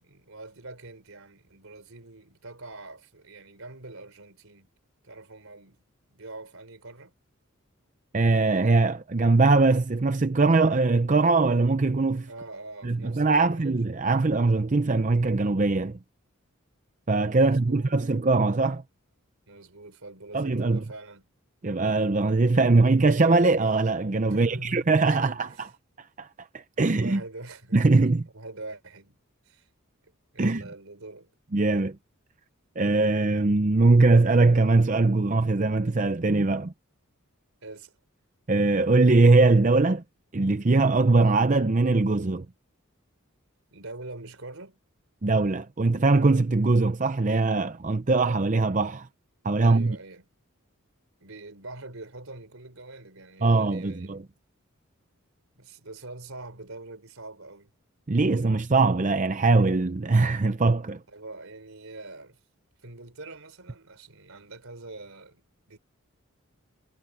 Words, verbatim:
وقلت لك انت يا عم، البرازيل بتقع في يعني جنب الأرجنتين. تعرف هما بيقعوا في أنهي قارة؟ آه هي جنبها بس في نفس القارة، آه، القارة ولا ممكن يكونوا في. اه اه في بس نفس أنا عارف القارة. ال... عارف الأرجنتين في أمريكا الجنوبية، فكده أنت بتقول في مظبوط. نفس القارة صح؟ مظبوط، طب فالبرازيل تبقى يبقى فعلا. يبقى البرازيل في أمريكا الشمالية، اه لا الجنوبية. واحد واحد واحد. يلا يلا دورك. جامد. آم، ممكن أسألك كمان سؤال جغرافيا زي ما أنت سألتني بقى. اسأل. آه، قول لي إيه هي الدولة اللي فيها أكبر عدد من الجزر؟ دولة مش قارة؟ دولة، وأنت فاهم كونسبت الجزر صح؟ اللي هي منطقة حواليها بحر، حواليها أيوه مية. أيوه. بي- البحر بيحوطها من كل الجوانب يعني هي اه مليانة. بالظبط. بس ده سؤال صعب، دولة دي صعبة أوي. ليه؟ اصلا مش صعب، لا يعني حاول. فكر. هو يعني آه، في إنجلترا مثلا عشان عندها كذا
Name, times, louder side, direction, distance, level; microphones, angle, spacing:
voice 1, 0.0-4.7 5.0-5.8 6.1-7.1 12.3-13.8 17.4-17.9 19.5-21.2 24.3-25.7 27.0-28.1 28.3-29.2 29.5-29.7 30.3-31.3 37.6-37.9 43.7-44.8 49.6-50.3 51.2-54.2 55.6-57.7 61.1-62.4 62.8-65.8, right 2 dB, 75° right, 3.7 m, -44 dB
voice 2, 8.1-12.3 12.8-16.0 17.1-18.8 20.3-20.8 21.6-25.7 26.0-27.2 27.7-28.3 30.4-30.6 31.5-32.0 32.8-36.7 38.5-40.0 40.3-42.5 45.2-49.1 49.4-50.0 53.4-54.2 58.1-61.0, right 3 dB, 35° right, 0.6 m, -21 dB
head